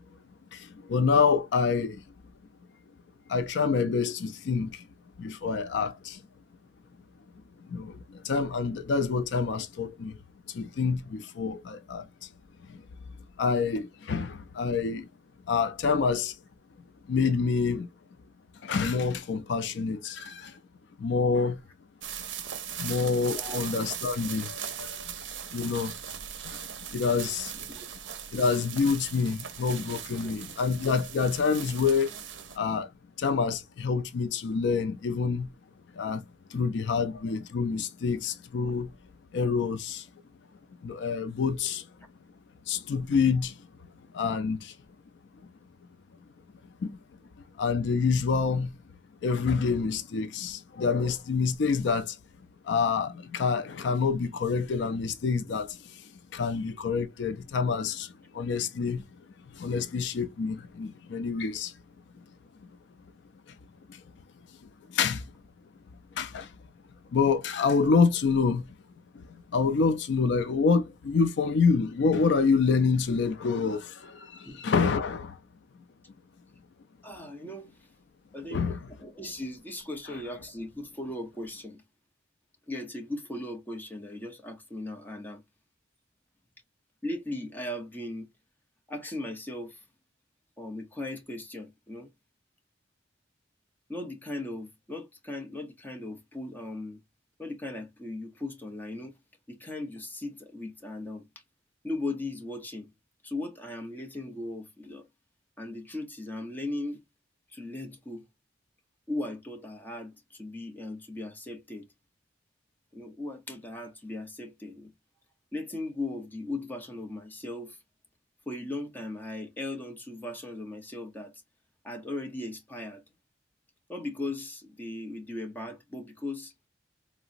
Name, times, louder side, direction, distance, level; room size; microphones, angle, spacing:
voice 1, 0.5-2.0 3.3-4.8 5.2-6.2 7.7-10.2 10.5-12.3 12.7-12.8 13.4-15.1 15.5-16.4 17.1-17.9 18.6-20.6 21.0-21.6 22.7-25.1 25.5-26.0 26.4-27.7 28.3-32.1 32.5-32.9 33.2-35.5 35.9-36.2 36.5-38.9 39.3-40.1 40.8-41.9 42.7-43.6 44.1-44.8 46.8-47.0 47.6-48.8 49.2-52.2 52.6-59.1 59.5-61.7 63.5-63.6 63.9-64.0 64.9-65.3 66.1-66.5 67.1-68.7 69.1-75.4 78.5-78.8, left 5 dB, 65° left, 0.4 m, -27 dB
sound 1, 22.0-32.6, right 9 dB, 70° right, 0.6 m, -39 dB
voice 2, 23.4-23.7 27.5-27.9 30.2-30.3 74.4-74.6 77.0-77.9 78.3-78.7 79.0-81.8 82.7-85.4 87.0-88.3 88.9-89.8 90.6-92.1 93.9-97.0 97.4-99.2 99.5-101.3 101.8-102.9 103.2-105.1 105.6-107.0 107.5-108.2 109.1-111.9 112.9-114.9 115.5-117.8 118.5-121.3 121.8-123.0 123.9-126.5, left 2 dB, 10° left, 0.6 m, -38 dB
3.8 x 2.0 x 2.4 m
head